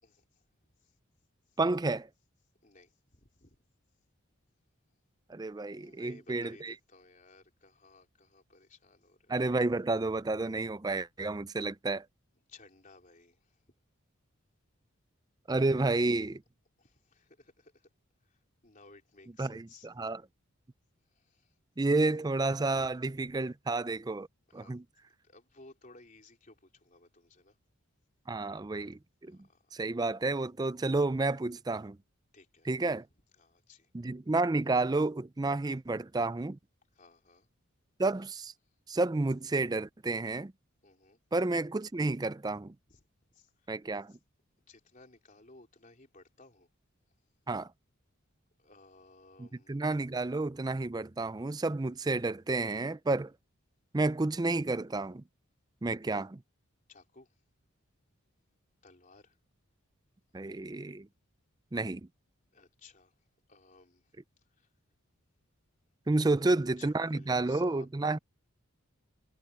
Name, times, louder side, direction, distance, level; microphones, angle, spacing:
voice 1, 0.0-0.9 1.5-1.6 2.6-3.6 5.8-9.4 12.5-13.6 16.8-17.9 18.2-19.9 21.0-21.6 22.7-22.9 23.2-23.4 24.5-24.8 25.2-27.6 29.3-29.8 32.3-32.7 33.4-33.9 36.9-37.5 40.8-41.2 42.9-43.0 43.3-43.7 44.1-44.2 44.7-46.7 48.6-49.8 56.9-57.4 58.8-59.4 62.5-63.1 63.5-64.1 64.4-64.7 66.2-67.9, left 3 dB, 35° left, 4.0 m, -58 dB
voice 2, 1.6-2.1 5.3-6.7 9.3-12.1 15.5-16.4 19.4-20.2 21.8-24.3 24.5-24.8 28.3-29.4 29.7-32.0 32.7-33.0 33.9-36.6 38.0-38.5 38.9-40.5 41.3-42.7 43.7-44.1 47.5-47.7 49.4-53.3 53.9-55.2 55.8-56.4 60.3-61.1 61.7-62.0 66.1-68.2, right 2 dB, 20° right, 0.4 m, -30 dB
head